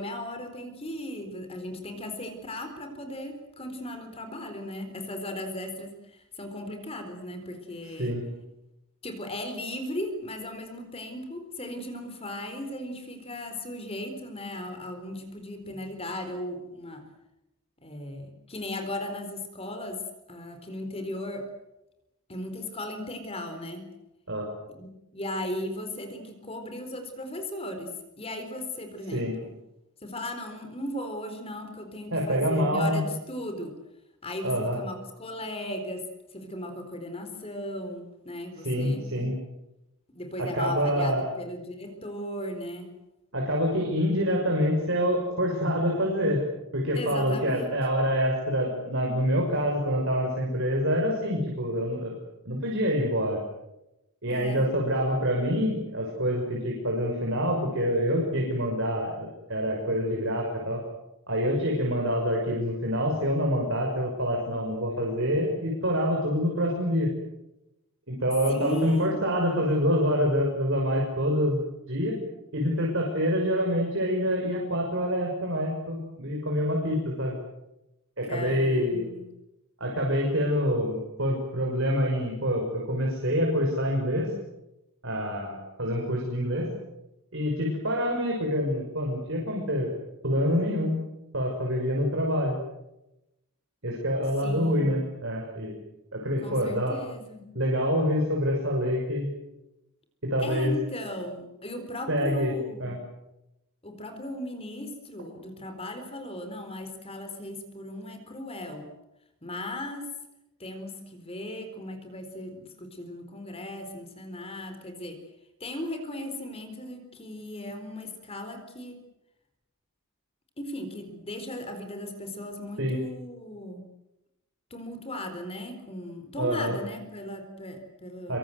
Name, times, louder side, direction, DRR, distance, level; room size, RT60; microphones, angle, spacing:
voice 1, 0.0-8.2 9.0-17.1 17.8-20.0 20.3-21.5 22.3-23.8 24.8-29.5 30.0-33.8 34.2-36.1 36.3-39.0 40.1-42.9 46.9-47.8 54.2-54.7 68.5-69.1 78.2-79.3 94.4-94.9 96.4-97.5 100.4-102.9 103.8-108.9 109.4-110.1 110.6-115.2 115.6-119.0 120.6-123.9 124.7-128.4, left 1 dB, 25° left, 7 dB, 4.1 m, -37 dB
voice 2, 32.1-33.0 34.4-34.8 38.6-39.3 40.4-41.3 43.3-46.4 46.7-52.2 52.4-53.4 54.2-60.8 61.3-67.1 68.1-71.6 71.9-72.1 72.5-77.4 78.2-79.1 79.8-84.3 85.0-86.7 87.3-89.9 90.2-91.0 91.3-92.6 93.8-95.8 96.1-97.0 97.5-99.3 100.2-100.7 102.1-102.5 102.8-103.0 122.8-123.0 126.4-126.8 128.3-128.4, equal, 60° right, -1 dB, 6.1 m, -26 dB
26.0 x 24.5 x 8.0 m, 0.92 s
head